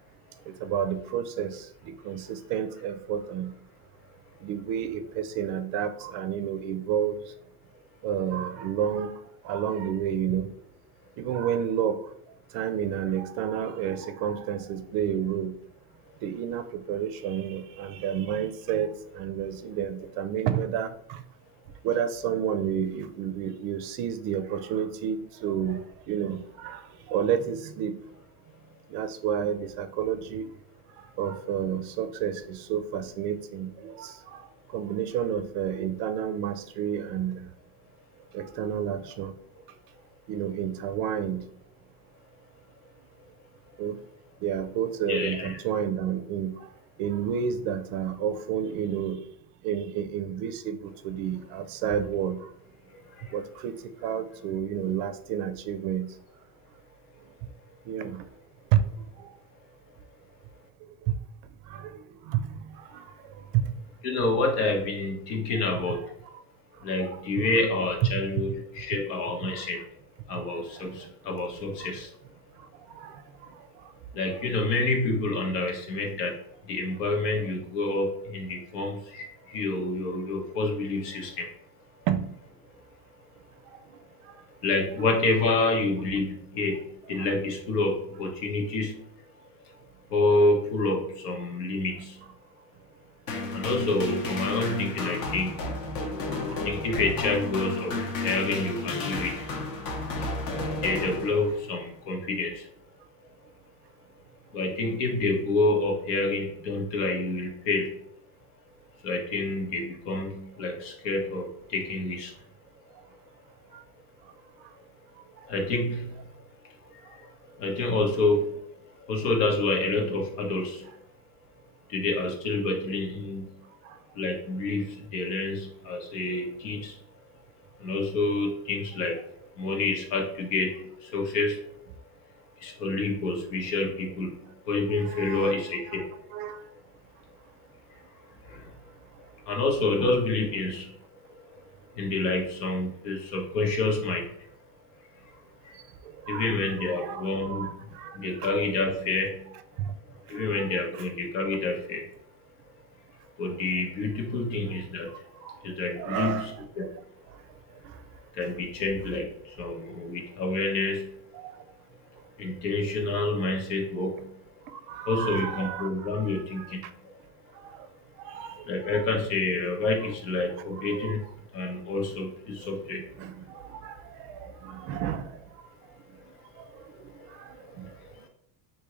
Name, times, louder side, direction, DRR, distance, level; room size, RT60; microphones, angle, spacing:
voice 1, 0.6-3.5 4.4-7.2 8.0-9.2 9.4-10.5 11.2-12.0 12.5-15.5 16.2-21.2 21.8-25.8 26.1-26.8 27.1-28.0 28.9-30.5 31.2-34.4 34.7-37.5 38.3-39.3 40.3-41.4 43.8-44.0 44.4-46.5 47.0-49.2 49.6-52.4 53.3-53.7 54.0-56.1 57.9-58.2 58.7-58.8 61.1-61.2 61.7-62.0 62.3-62.5 62.9-63.0 63.5-63.6 65.7-66.0 67.0-67.2 69.6-69.7 73.0-73.2 77.4-77.5 82.1-82.3 87.2-87.3 96.3-96.6 135.0-136.6 140.0-140.1 146.3-148.6 149.8-149.9 150.6-151.0 154.3-154.4 155.5-155.6 156.0-156.9 161.3-161.5 164.7-166.7 167.7-167.9 168.2-169.1 170.8-171.1 172.9-175.3 177.5-177.8, right 9 dB, 50° right, 11 dB, 0.5 m, -30 dB
voice 2, 45.1-45.5 53.1-53.3 64.0-66.0 66.8-69.8 70.3-72.1 74.1-81.5 84.3-84.4 84.6-89.0 89.6-89.7 90.1-92.3 93.5-95.6 96.5-99.5 100.7-102.7 104.5-107.9 109.0-112.3 113.7-113.8 115.4-116.5 116.8-118.6 118.9-120.9 121.9-123.6 124.1-127.0 127.7-129.3 129.6-131.7 132.6-136.2 137.9-138.0 138.4-141.0 141.2-141.6 141.9-144.3 145.3-145.4 145.6-145.8 146.3-147.8 148.1-149.6 150.3-152.1 153.4-156.9 158.3-161.1 162.4-164.4 165.0-166.9 168.7-171.2 171.5-173.1 173.5-173.6 174.5-174.6 176.2-176.3 176.7-178.3, left 2 dB, 75° left, 1 dB, 1.2 m, -28 dB
sound 1, 93.3-101.8, left 2 dB, 45° left, 0.9 m, -32 dB
3.4 x 2.7 x 3.0 m, 0.69 s
supercardioid pair, 115°, 48 cm